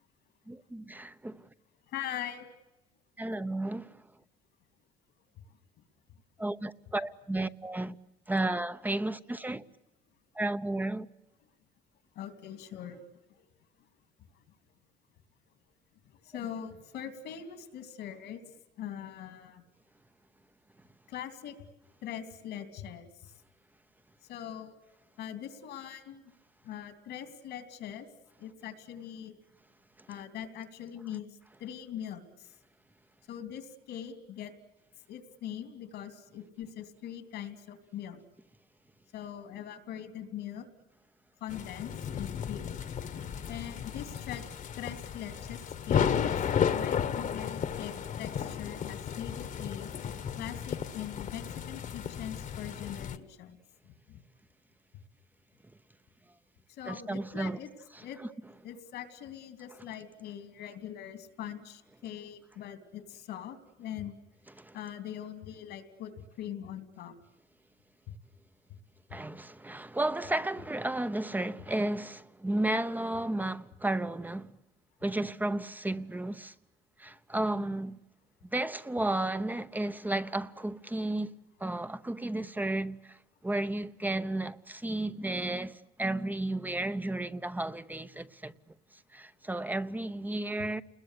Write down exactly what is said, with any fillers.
Hi. Hello. So let's start with the famous desserts around the world. Okay, sure. So for famous desserts, uh, classic tres leches. So uh, this one, uh, tres leches, it's actually uh, that actually means three milks. So this cake gets its name because it uses three kinds of milk. So evaporated milk, condensed, and cream. And this tre- tres leches cake has a lightly very thick texture, has made it a classic in Mexican kitchens for generations. That So sounds it's like nice. it's it it's actually just like a regular sponge cake, but it's soft and uh, they only like put cream on top. Nice. Well, the second uh, dessert is Melo Macarona, which is from Cyprus. Um, this one is like a cookie, uh, a cookie dessert where you can see this everywhere during the holidays at Cyprus. So every year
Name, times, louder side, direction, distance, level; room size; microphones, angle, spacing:
voice 1, 0.5-1.5 3.2-4.0 6.4-8.0 8.3-9.6 10.3-11.1 56.9-57.6 57.9-58.3 64.5-64.8 69.1-74.5 75.0-76.5 77.0-78.0 78.4-81.3 81.6-88.5 89.1-90.8, right 2 dB, 10° right, 0.8 m, -33 dB
voice 2, 1.9-2.5 12.1-13.0 13.3-13.5 16.1-18.4 18.8-19.6 21.1-21.6 22.0-23.3 24.2-24.8 25.2-26.2 26.6-28.1 28.4-29.3 30.1-31.3 31.6-32.5 33.3-34.5 35.1-38.2 39.1-40.7 41.4-42.8 43.5-44.5 44.8-46.4 46.7-47.9 48.2-49.9 50.4-53.6 54.1-54.2 56.7-57.7 58.0-58.2 58.6-64.1 64.7-66.1 66.4-67.1, left 10 dB, 80° left, 2.9 m, -42 dB
sound 1, 41.5-53.2, left 8 dB, 50° left, 1.4 m, -33 dB
29.0 x 21.0 x 8.2 m
cardioid pair, 110°, 17 cm